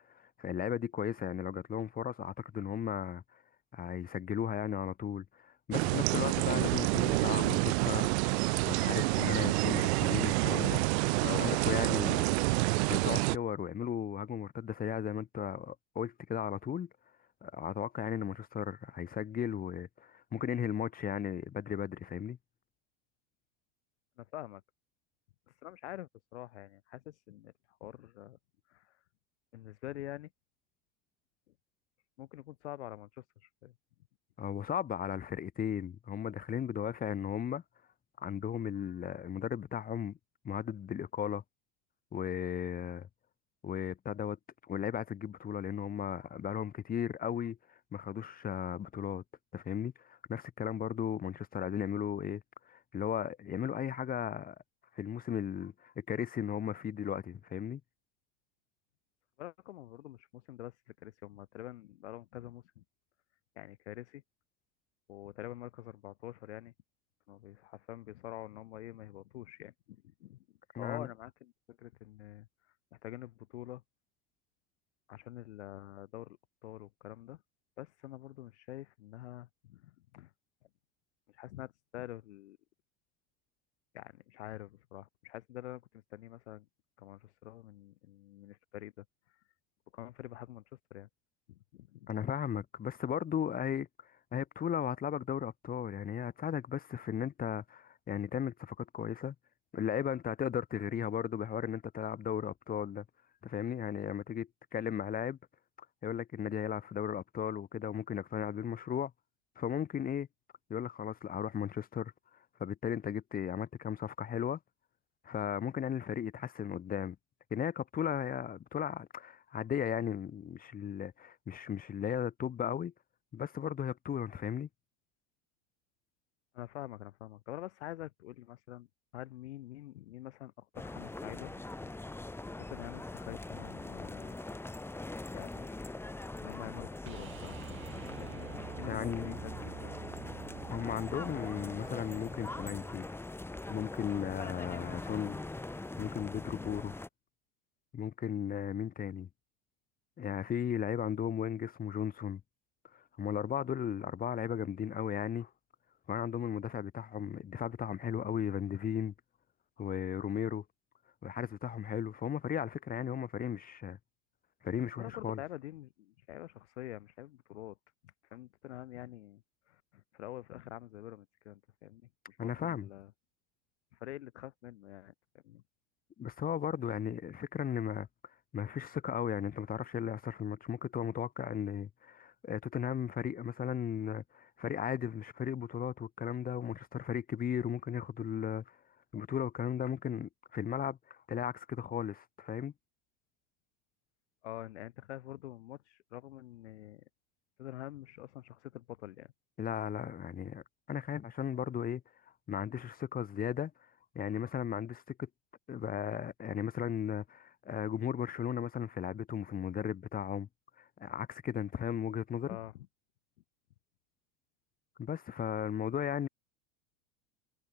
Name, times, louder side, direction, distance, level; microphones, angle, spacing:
voice 1, 0.1-3.4 3.7-8.3 8.6-12.4 12.9-16.9 17.4-22.4 34.4-37.6 38.2-40.2 40.4-41.4 42.1-43.1 43.6-44.4 44.6-47.6 47.9-49.2 49.5-54.6 55.0-57.8 70.7-71.1 92.1-93.9 94.3-99.4 99.7-103.0 103.4-105.4 106.0-109.1 109.6-110.3 110.7-112.1 112.6-114.6 115.2-117.2 117.5-122.9 123.3-124.7 138.9-139.4 140.7-143.1 143.7-145.4 146.0-147.0 147.9-149.3 150.2-152.4 152.9-155.5 156.1-159.1 159.8-160.6 161.2-164.0 164.6-165.4 172.4-172.9 176.2-178.1 178.5-188.8 189.1-192.7 199.6-202.0 202.5-203.7 204.2-205.3 205.7-210.5 210.8-212.5 215.0-216.3, left 9 dB, 25° left, 2.1 m, -36 dB
sound 1, 5.7-13.4, right 23 dB, 75° right, 1.1 m, -28 dB
voice 2, 24.2-24.6 25.6-27.5 27.8-28.4 28.7-29.0 29.5-30.3 31.5-31.6 32.2-33.8 59.4-62.8 63.6-64.2 65.1-66.7 67.3-72.5 72.9-73.8 75.1-77.4 77.8-80.3 81.3-82.6 83.9-86.7 87.0-89.1 89.9-91.1 91.5-92.2 126.5-128.9 129.1-131.9 132.6-134.5 135.3-135.9 136.4-140.1 165.0-167.8 168.0-169.4 169.7-173.1 173.9-175.6 194.4-197.1 197.6-199.3 212.5-212.9, left 15 dB, 90° left, 4.2 m, -47 dB
sound 2, 130.8-147.1, left 2 dB, 5° left, 4.6 m, -42 dB
sound 3, 137.0-143.0 145.5-145.6, right 13 dB, 35° right, 2.8 m, -48 dB
supercardioid pair, 135°, 33 cm